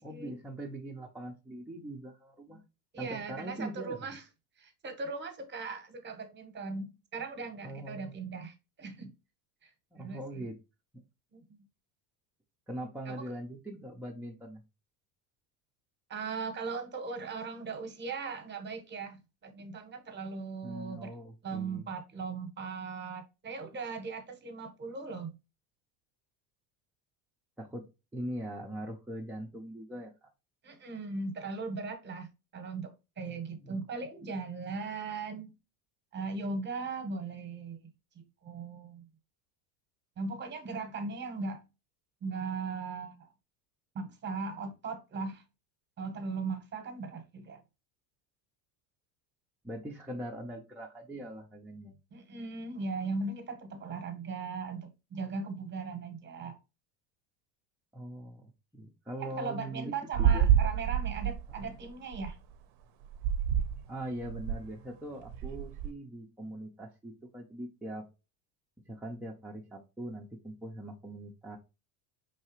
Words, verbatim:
Oh, bi- Gitu. sampai bikin lapangan sendiri di belakang rumah. Iya, Sampai sekarang karena itu satu masih ada, rumah Kak? satu rumah suka suka badminton. Sekarang udah enggak, kita udah Oh, pindah dulu oh sih. gitu. Kenapa nggak Kamu dilanjutin Kak badmintonnya? eh, kalau untuk or- orang udah usia nggak baik ya. Badminton kan terlalu Hmm, oh, oke. berlompat-lompat. Saya udah di atas lima puluh loh. Takut ini ya ngaruh ke jantung juga ya Kak. Mm-mm, terlalu berat lah kalau untuk kayak gitu. Paling jalan, eh, yoga boleh, jikung. Yang pokoknya gerakannya yang nggak nggak maksa otot lah. Kalau terlalu maksa kan berat juga. Berarti sekedar ada gerak aja ya olahraganya. Mm-mm, ya, yang penting kita tetap olahraga untuk jaga kebugaran aja. Oh, oke. Kan Kalau kalau di badminton Bukit sama Tiga, rame-rame ada ada timnya ya. ah iya benar. Biasa tuh aku sih di komunitas gitu kan. Jadi tiap, misalkan tiap hari Sabtu nanti kumpul sama komunitas.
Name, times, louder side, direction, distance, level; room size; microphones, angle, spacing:
voice 1, 0.0-2.6 3.0-4.1 7.6-8.2 9.9-10.6 12.7-14.6 20.6-21.9 27.6-27.9 28.1-30.1 33.6-33.8 49.6-52.0 57.9-59.9 60.2-60.7 61.6-61.8 63.9-68.1 68.9-71.6, right 1 dB, 5° right, 0.3 m, -41 dB
voice 2, 2.9-4.2 4.6-9.1 9.6-9.7 10.0-10.5 11.3-11.4 13.1-13.2 16.1-21.2 21.4-25.3 30.6-35.5 36.1-37.9 38.1-39.1 40.2-41.6 42.2-43.3 43.9-45.4 46.0-47.6 52.1-56.6 59.2-62.4, right 4 dB, 25° right, 0.8 m, -38 dB
sound 1, 60.1-62.3 63.1-63.8 64.2-64.7 65.2-65.9, right 9 dB, 55° right, 0.5 m, -28 dB
4.6 x 3.3 x 2.9 m
supercardioid pair, 125°, 44 cm